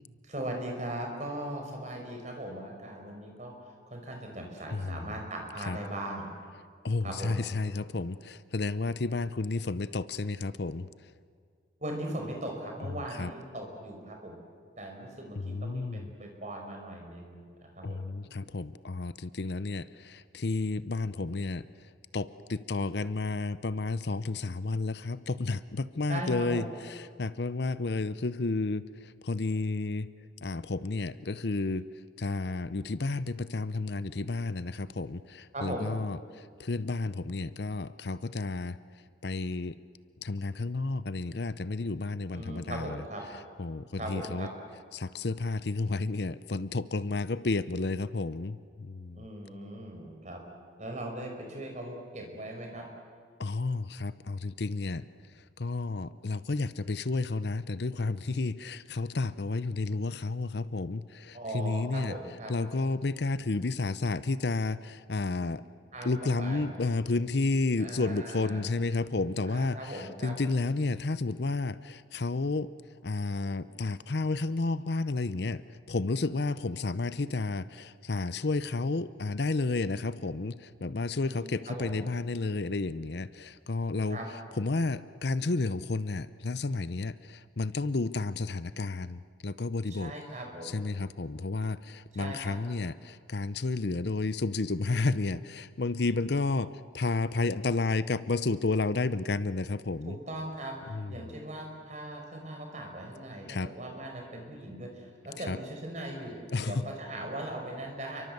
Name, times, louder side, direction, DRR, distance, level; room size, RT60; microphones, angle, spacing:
voice 1, 0.2-3.6 3.9-6.3 7.0-7.3 11.8-14.4 14.8-18.0 26.1-26.8 35.5-35.9 42.3-43.2 44.0-44.5 49.1-50.4 50.8-52.9 61.3-62.5 65.9-66.7 67.8-68.6 69.4-70.4 81.2-82.0 84.1-84.3 89.9-90.8 92.1-92.6 100.0-106.3 106.6-108.2, right 1 dB, 35° right, 2 dB, 5.2 m, -39 dB
voice 2, 4.7-5.0 5.7-5.8 6.8-10.9 12.8-13.3 15.3-16.1 17.8-30.1 30.4-31.9 32.2-38.8 39.2-39.8 40.2-43.0 43.6-44.5 44.9-49.3 53.4-55.1 55.4-62.2 62.5-65.6 66.0-72.7 73.0-75.6 75.9-84.2 84.6-90.1 90.6-100.2 100.9-101.3 103.4-103.7 105.4-105.6 106.5-106.8, left 3 dB, 60° left, 15 dB, 0.7 m, -31 dB
29.0 x 23.5 x 8.0 m, 2.1 s
head